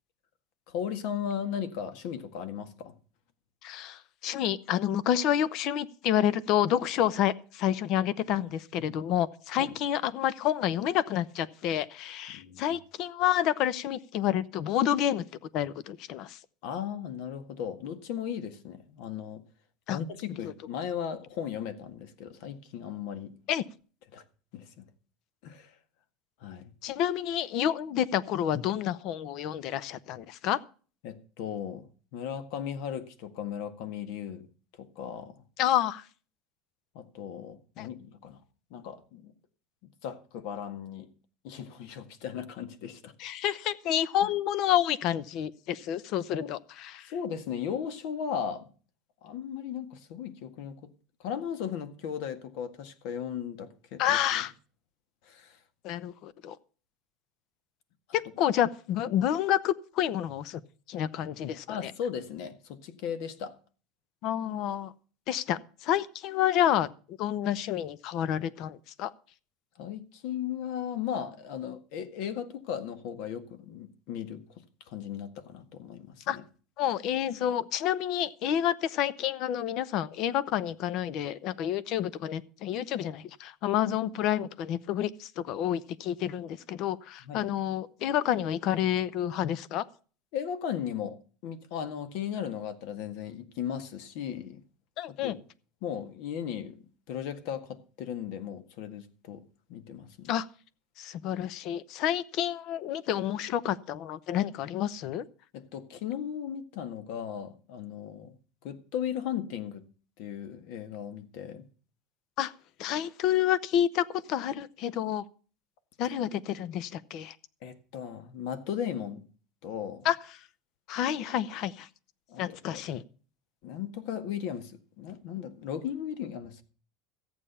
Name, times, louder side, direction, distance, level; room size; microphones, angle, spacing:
voice 1, 0.7-2.9 9.6-9.7 12.3-12.8 16.6-19.4 19.9-23.3 24.1-24.2 24.5-24.9 25.4-25.7 26.4-26.7 31.0-31.9 32.1-34.5 34.8-35.4 36.9-38.4 38.7-39.3 40.0-41.1 41.4-43.1 46.3-46.5 47.0-48.7 49.2-50.8 51.2-54.4 55.2-55.6 61.7-63.5 69.8-76.4 87.2-87.4 90.3-91.2 91.4-94.6 95.1-95.4 95.8-99.4 99.7-100.3 105.5-108.4 108.6-109.8 110.2-111.7 116.0-116.1 117.6-119.2 119.6-120.1 122.3-122.8 123.6-126.6, left 8 dB, 70° left, 1.8 m, -36 dB
voice 2, 3.6-15.2 15.5-16.4 19.9-20.0 20.4-20.5 23.5-23.6 26.8-30.6 35.6-36.0 37.8-37.9 43.2-47.1 54.0-54.5 55.8-56.6 58.1-60.6 60.9-61.9 64.2-64.9 65.3-66.9 67.2-69.1 76.3-76.4 76.8-89.8 95.0-95.3 100.3-100.5 101.0-105.2 112.4-112.5 112.8-115.2 116.0-117.4 120.0-120.2 120.9-121.9 122.4-123.0, left 11 dB, 50° left, 0.8 m, -29 dB
14.5 x 8.7 x 5.6 m
cardioid pair, 150°, 0 cm